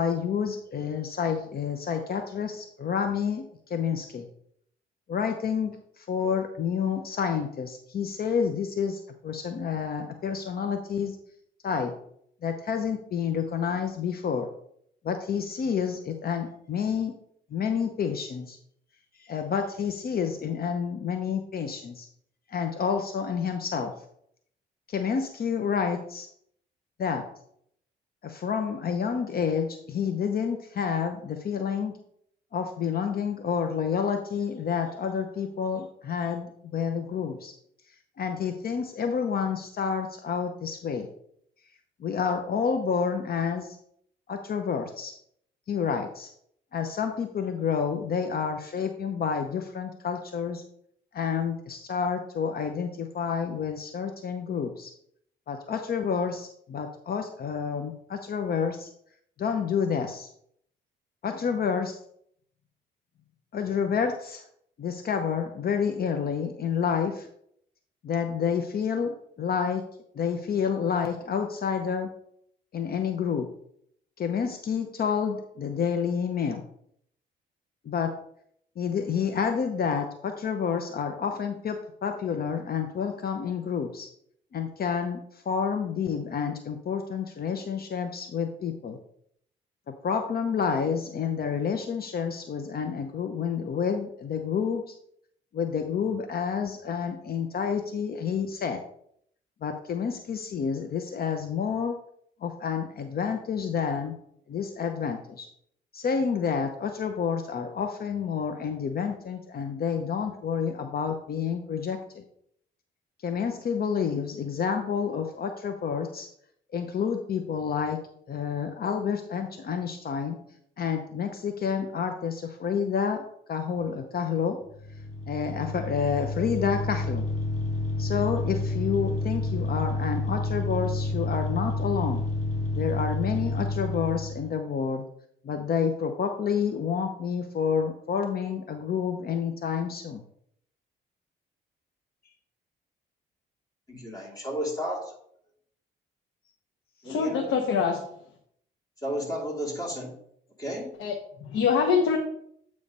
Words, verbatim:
I use uh, psych- uh, psychiatrist Rami Kaminsky, writing for New Scientist. He says this is a, person, uh, a personalities type that hasn't been recognized before, but he sees it in many, many patients. Uh, but he sees in, in many patients and also in himself. Kaminsky writes that from a young age, he didn't have the feeling of belonging or loyalty that other people had with groups. And he thinks everyone starts out this way. We are all born as introverts, he writes. As some people grow, they are shaped by different cultures and start to identify with certain groups. But introverts, but um, introverts don't do this. Introverts, introverts discover very early in life that they feel like they feel like outsider in any group. Kaminsky told the Daily Mail, but he, he added that introverts are often popular and welcome in groups and can form deep and important relationships with people. The problem lies in the relationships with an a group with the groups with the group as an entity, he said. But Kaminsky sees this as more of an advantage than disadvantage, saying that introverts are often more independent and they don't worry about being rejected. Kaminsky believes examples of introverts include people like uh, Albert Einstein and Mexican artist Frida Kahlo, uh, Frida Kahlo. So if you think you are an introvert, you are not alone. There are many introverts in the world, but they probably won't be for forming a group anytime soon. Thank you, Naim. Shall we start? Sure, Doctor Firas. Shall we start with discussion? Okay. Uh, you haven't.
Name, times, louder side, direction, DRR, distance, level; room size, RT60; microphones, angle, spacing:
voice 1, 0.0-4.3 5.1-11.2 11.6-11.9 12.4-14.5 15.0-17.1 17.5-18.6 19.2-22.1 22.5-23.9 24.9-26.3 27.0-27.3 28.2-31.9 32.5-37.5 38.2-41.1 42.0-43.8 44.3-45.1 45.7-46.3 46.7-50.6 51.1-54.9 55.5-58.9 59.4-60.3 61.2-62.0 63.5-64.5 64.8-67.3 68.0-69.8 70.1-72.1 72.7-73.5 74.2-76.6 77.8-78.1 78.8-84.1 84.5-89.0 89.9-94.8 95.5-98.8 99.6-102.0 102.4-104.1 104.5-105.5 105.9-112.2 113.2-116.3 116.7-118.0 118.3-120.4 120.8-124.6 125.3-127.2 128.0-132.2 132.7-135.0 135.4-140.2, left 6 dB, 50° left, 6 dB, 0.7 m, -29 dB
sound 1, 124.7-134.5, left 2 dB, 20° right, 2.9 m, -30 dB
voice 2, 143.9-145.1 147.0-147.5 149.0-150.1 150.6-150.9, equal, 20° left, -2 dB, 2.5 m, -33 dB
voice 3, 147.1-148.0 151.0-151.1 151.4-152.2, left 6 dB, 75° left, 2 dB, 0.9 m, -24 dB
8.4 x 3.2 x 5.3 m, 0.69 s
cardioid pair, 90°, 20 cm